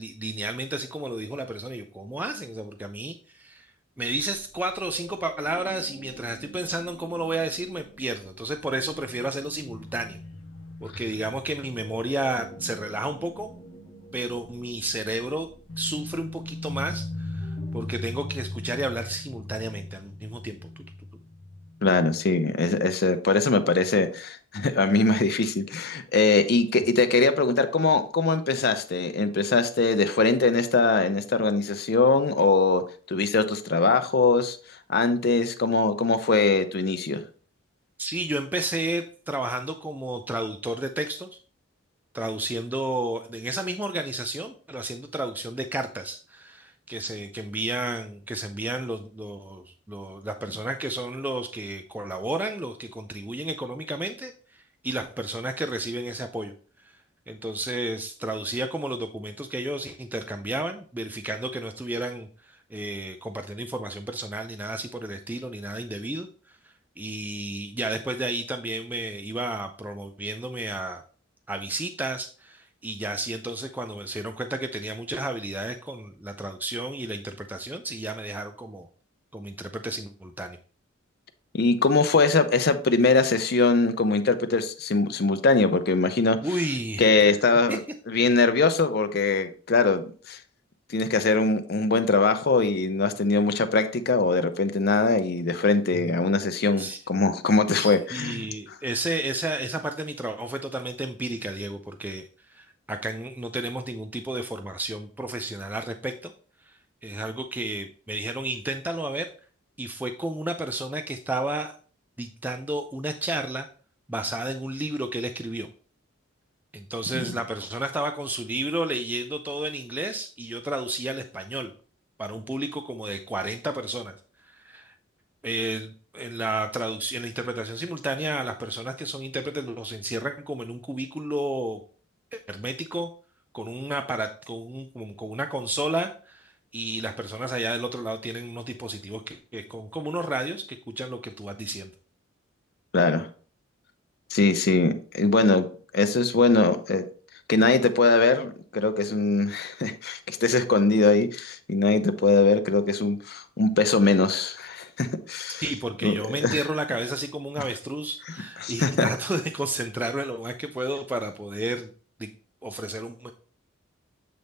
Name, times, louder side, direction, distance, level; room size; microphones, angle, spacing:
voice 1, 0.0-3.7 4.0-10.2 10.8-13.5 14.1-15.5 15.8-20.8 38.0-41.4 42.1-56.5 56.8-56.9 57.3-66.6 67.0-71.0 71.5-78.9 79.3-80.6 86.4-87.4 87.7-87.9 88.1-88.3 95.9-96.1 96.8-97.0 97.8-106.3 106.7-109.3 109.8-111.7 112.2-113.7 114.1-115.7 116.7-121.7 122.2-124.1 124.5-124.9 125.4-131.8 132.3-133.1 133.5-141.9 155.6-161.9 162.2-162.3 162.6-163.3, right 1 dB, 10° right, 0.4 m, -32 dB
sound 1, 4.1-17.9, right 1 dB, 25° left, 1.1 m, -48 dB
sound 2, 8.7-14.1 14.4-14.5 15.7-22.3, left 2 dB, 85° left, 0.9 m, -39 dB
voice 2, 21.8-34.6 34.9-37.2 81.5-86.4 87.0-87.8 88.1-90.4 90.9-98.5 117.1-117.2 142.9-143.3 144.3-145.7 145.9-147.0 147.5-155.6 156.0-156.5 158.6-159.1, left 3 dB, 50° left, 0.6 m, -22 dB
7.7 x 3.5 x 4.0 m
head